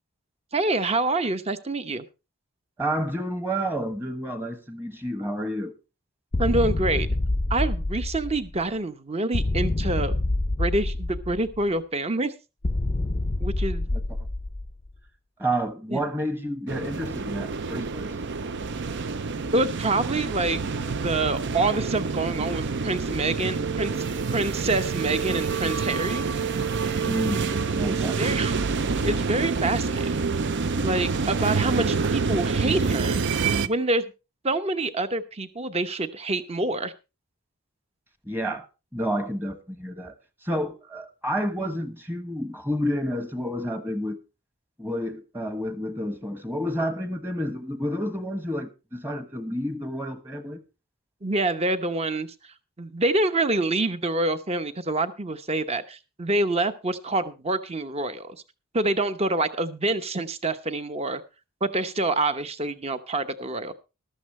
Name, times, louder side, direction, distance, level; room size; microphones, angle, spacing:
voice 1, 0.5-2.0 6.4-7.1 7.5-10.1 10.6-12.3 13.4-13.9 15.9-16.0 19.5-20.6 20.9-26.2 28.0-28.5 29.0-30.2 30.8-33.2 33.6-34.1 34.4-36.9 51.2-58.4 58.7-61.2 61.6-63.7, right 2 dB, 25° right, 0.9 m, -26 dB
voice 2, 2.8-5.7 13.9-14.0 15.4-18.1 27.0-28.2 38.2-38.7 38.9-40.2 40.4-44.2 44.8-50.6, equal, 10° right, 1.2 m, -30 dB
sound 1, 6.3-8.6 9.3-11.6 12.6-14.9, left 2 dB, 25° left, 0.5 m, -27 dB
sound 2, 16.7-33.7, right 4 dB, 50° right, 0.6 m, -27 dB
14.0 x 12.5 x 3.2 m
head